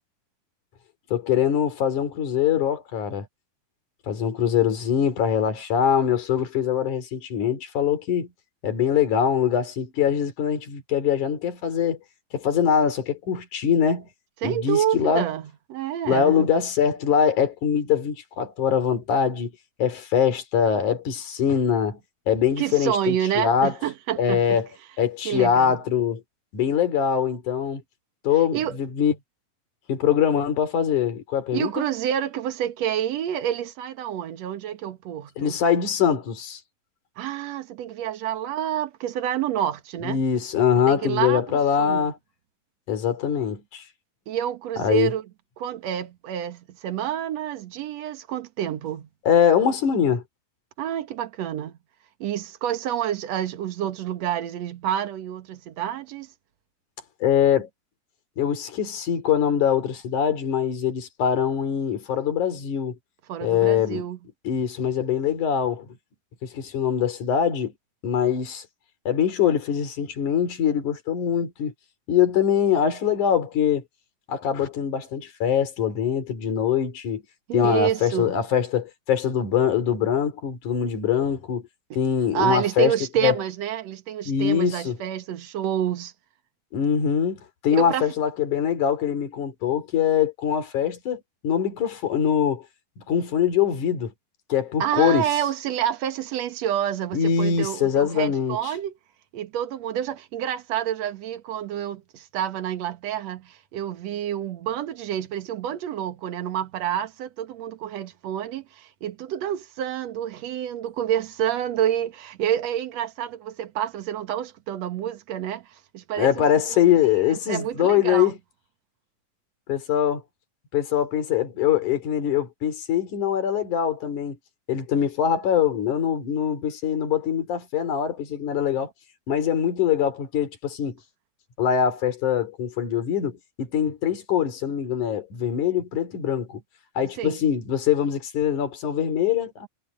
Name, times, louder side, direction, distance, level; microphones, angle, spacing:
voice 1, 1.1-3.3 4.1-8.3 8.6-12.0 12.3-14.1 14.4-15.3 16.1-19.5 19.8-22.0 22.3-23.7 24.2-24.7 25.0-26.2 26.5-27.8 28.2-29.1 29.9-31.8 35.4-36.6 40.0-42.2 42.9-43.8 44.8-45.1 49.2-50.2 57.2-57.7 58.4-63.0 63.4-64.0 64.4-65.9 66.4-67.7 68.0-68.7 69.1-71.7 72.1-73.8 74.3-77.2 77.5-81.7 81.9-82.9 83.2-83.4 84.3-85.0 86.7-92.7 93.1-94.1 94.5-95.3 97.1-98.7 116.2-118.3 119.7-120.2 120.7-124.4 124.7-128.9 129.3-131.0 131.6-136.6 137.0-139.7, left 8 dB, 60° left, 4.6 m, -23 dB
voice 2, 14.4-15.4 15.7-16.5 22.6-24.6 25.3-25.8 28.5-28.8 31.5-35.6 37.2-40.2 40.9-42.1 44.3-45.2 45.6-49.1 50.8-51.8 52.2-56.3 63.3-64.2 77.5-78.4 82.3-86.1 87.7-88.1 94.8-98.9 99.3-116.5 117.3-118.3 137.2-137.4, right 10 dB, 55° right, 2.3 m, -28 dB
omnidirectional pair, 4.0 m